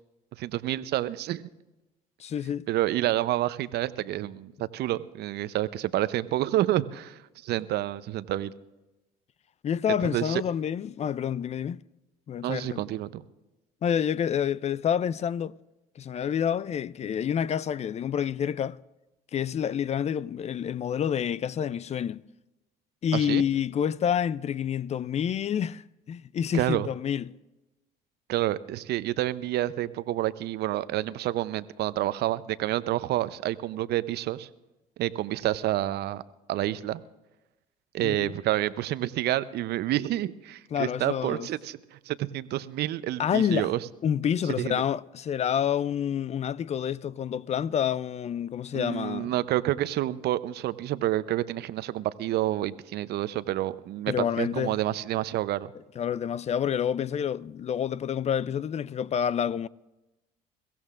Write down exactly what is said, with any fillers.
doscientos mil, ¿sabes? Sí, sí. Pero, y la gama bajita esta, que está chulo, que sabes que se parece un poco, sesenta sesenta mil. Yo estaba Entonces, pensando se- también. Ay, perdón, dime, dime. Bueno, no sé si sácate. continúa tú. No, yo, yo que, eh, pero estaba pensando que se me había olvidado eh, que hay una casa que tengo por aquí cerca que es la- literalmente como el, el modelo de casa de mis sueños. ¿Ah, sí? Y cuesta entre quinientos mil y seiscientos Claro, mil. claro, es que yo también vi hace poco por aquí, bueno, el año pasado cuando, me- cuando trabajaba, de camino al trabajo hay con un bloque de pisos eh, con vistas a, a la isla. Eh, pues claro, me puse a investigar y me vi que Claro, está por eso. setecientos mil el piso. Y yo, ¡Hala! "Host- Un piso, pero setecientos". será, será un, un ático de estos con dos plantas, un. ¿Cómo se Mm, llama? No, creo, creo que es solo un, po- un solo piso, pero creo que tiene gimnasio compartido y piscina y todo eso, pero me Pero pareció como igualmente, demasi- demasiado caro. claro, es demasiado, porque luego piensa que lo- luego después de comprar el piso tú tienes que pagar la comunidad.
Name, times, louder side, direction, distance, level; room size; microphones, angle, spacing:
voice 1, 0.4-1.4 2.7-8.5 9.9-10.4 12.4-13.2 23.1-23.4 26.5-26.9 28.3-34.5 35.0-36.2 36.5-37.0 37.9-43.8 44.6-44.8 48.7-55.7, right 14 dB, 60° right, 0.7 m, -29 dB
voice 2, 2.2-2.7 9.6-11.8 12.3-12.8 13.8-15.5 16.0-18.8 19.3-22.2 23.0-25.8 26.1-27.3 38.0-38.3 40.7-41.5 43.2-43.7 44.0-49.3 54.1-54.8 56.0-59.7, left 8 dB, 35° left, 0.4 m, -28 dB
22.0 x 16.0 x 2.5 m
hypercardioid pair, 65°, 19 cm